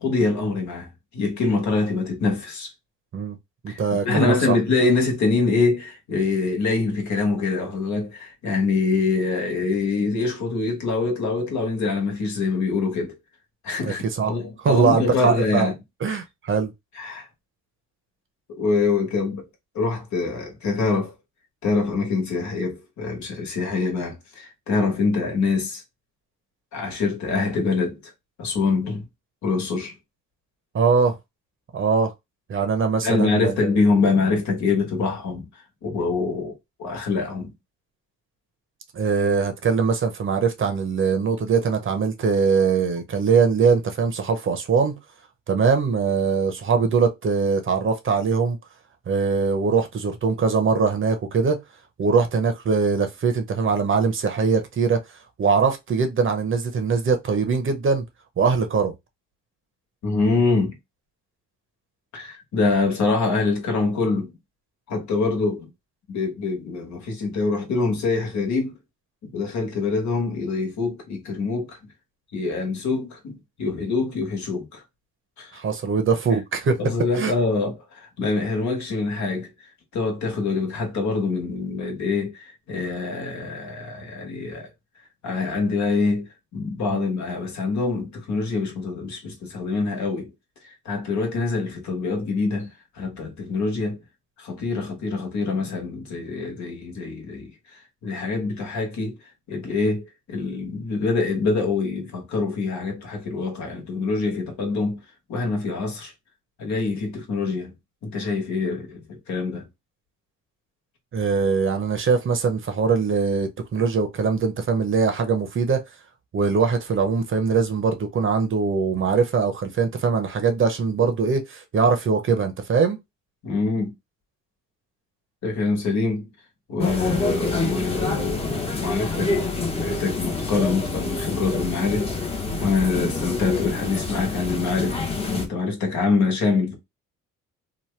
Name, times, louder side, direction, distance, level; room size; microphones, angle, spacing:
voice 1, 0.0-2.7 3.7-13.2 13.6-15.7 16.1-16.2 16.9-17.3 18.5-19.5 19.7-21.1 21.6-25.8 26.7-28.0 28.4-29.0 29.4-29.9 33.0-35.4 35.8-36.5 36.8-37.5 60.0-60.8 62.1-64.3 64.9-65.7 66.1-68.7 69.2-71.8 72.3-74.8 75.4-75.5 76.8-79.5 79.9-84.7 85.2-86.3 86.5-90.3 90.8-94.0 94.4-97.5 98.0-99.2 99.5-105.0 105.3-106.1 106.6-107.7 108.0-109.6 123.4-123.9 125.4-126.3 126.7-129.4 129.8-132.1 132.6-136.8, left 4 dB, 65° left, 1.3 m, -25 dB
voice 2, 3.6-4.6 13.8-14.3 14.6-15.7 16.0-16.7 30.7-31.2 31.7-32.1 32.5-33.5 38.9-45.0 45.5-48.6 49.1-51.6 52.0-55.0 55.4-58.0 58.4-58.9 75.5-76.8 77.1-77.3 86.9-87.1 111.1-115.8 116.3-123.0, right 5 dB, 40° right, 0.7 m, -22 dB
sound 1, 126.8-135.5, left 3 dB, 20° left, 0.7 m, -27 dB
2.9 x 2.1 x 3.2 m
cardioid pair, 90°, 30 cm